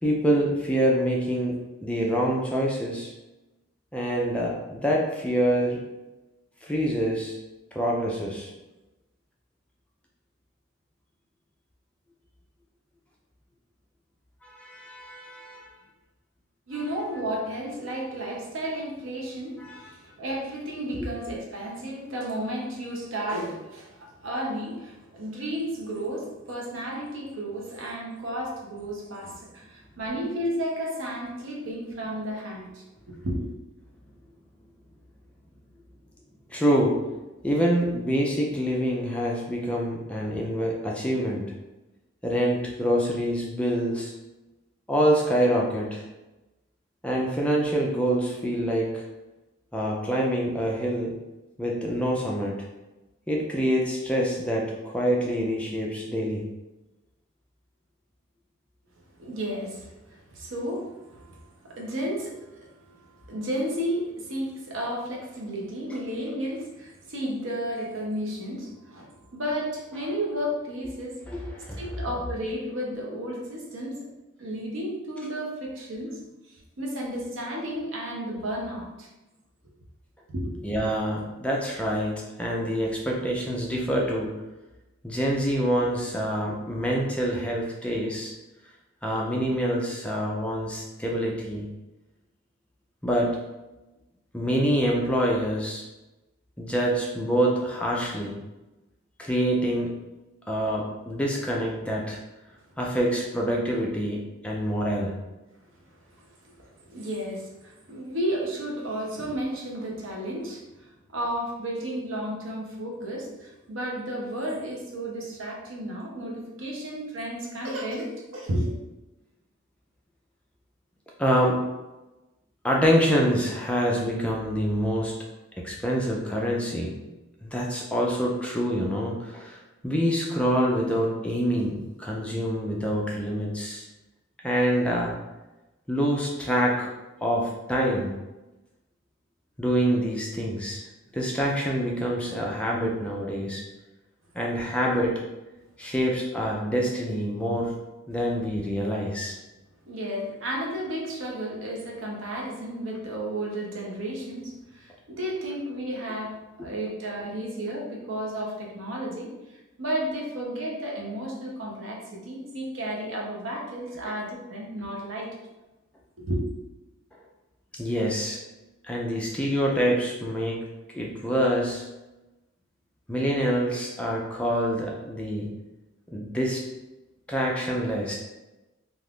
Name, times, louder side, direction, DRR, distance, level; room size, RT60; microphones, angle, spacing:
voice 1, 0.0-3.1 3.9-5.8 6.6-7.4 7.7-8.5 14.4-15.7 19.6-19.9 21.0-21.1 36.5-37.0 37.4-41.5 42.2-44.1 44.9-46.0 47.0-49.0 49.7-51.1 51.6-52.6 53.3-56.5 71.3-71.8 80.6-84.3 85.0-88.3 89.0-91.7 93.0-93.4 94.3-95.8 96.6-98.4 99.2-99.9 100.5-102.2 102.8-105.2 121.2-121.6 122.6-125.1 125.6-126.9 127.4-129.6 129.8-133.9 134.4-135.1 135.9-136.9 137.2-138.2 139.6-140.8 141.1-143.6 144.3-145.2 145.8-147.7 148.1-149.4 156.6-156.7 167.7-168.4 168.8-170.6 170.9-171.9 173.1-175.5 176.1-176.6 177.3-178.2, equal, 5° left, -2 dB, 0.3 m, -26 dB
voice 2, 16.7-33.5 59.2-71.2 71.8-74.0 74.4-76.2 76.8-79.1 80.3-80.5 106.4-106.5 106.9-110.6 111.1-118.7 144.6-144.7 149.9-165.3 166.2-166.5, equal, 70° right, -2 dB, 0.7 m, -33 dB
2.4 x 2.4 x 3.4 m, 1.0 s
head